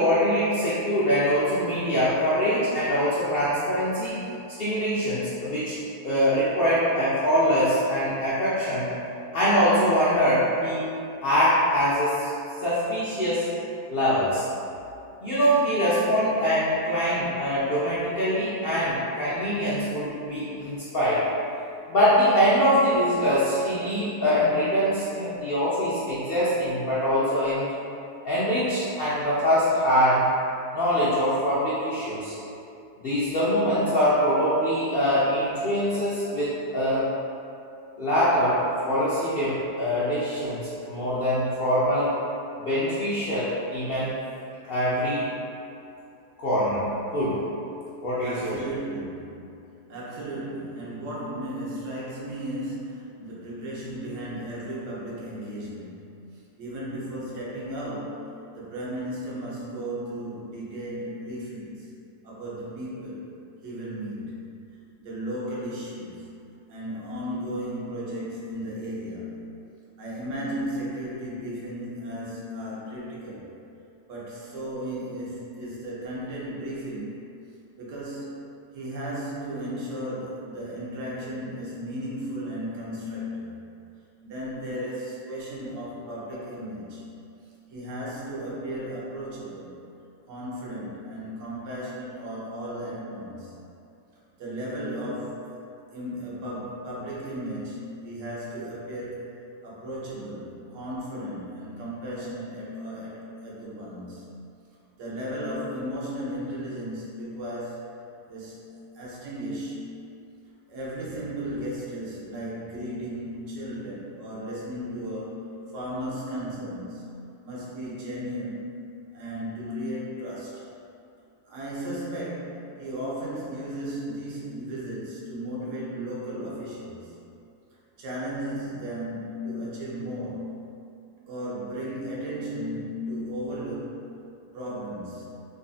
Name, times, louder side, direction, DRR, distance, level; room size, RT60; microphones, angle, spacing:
voice 1, 0.0-4.2 4.6-5.8 6.0-8.9 9.3-10.8 11.2-12.3 12.6-13.5 13.9-14.5 15.2-21.2 21.9-27.7 28.2-30.3 30.7-32.4 33.0-37.1 38.0-42.1 42.6-44.1 44.7-45.3 46.4-47.4 48.0-48.5, equal, 70° left, -9 dB, 0.5 m, -23 dB
voice 2, 48.2-49.6 49.9-56.1 56.3-61.9 62.2-63.3 63.6-64.4 65.0-66.2 66.7-69.3 70.0-73.5 74.1-77.2 77.8-78.4 78.7-83.5 84.2-87.0 87.7-89.8 90.3-93.5 94.4-95.6 95.9-99.4 99.6-104.3 105.0-107.8 108.3-108.6 108.9-109.8 110.7-118.8 119.1-120.6 121.5-127.2 128.0-130.6 131.3-134.0 134.5-135.3, equal, 55° right, -6 dB, 1.0 m, -35 dB
4.9 x 2.5 x 2.3 m, 2.6 s
omnidirectional pair, 1.7 m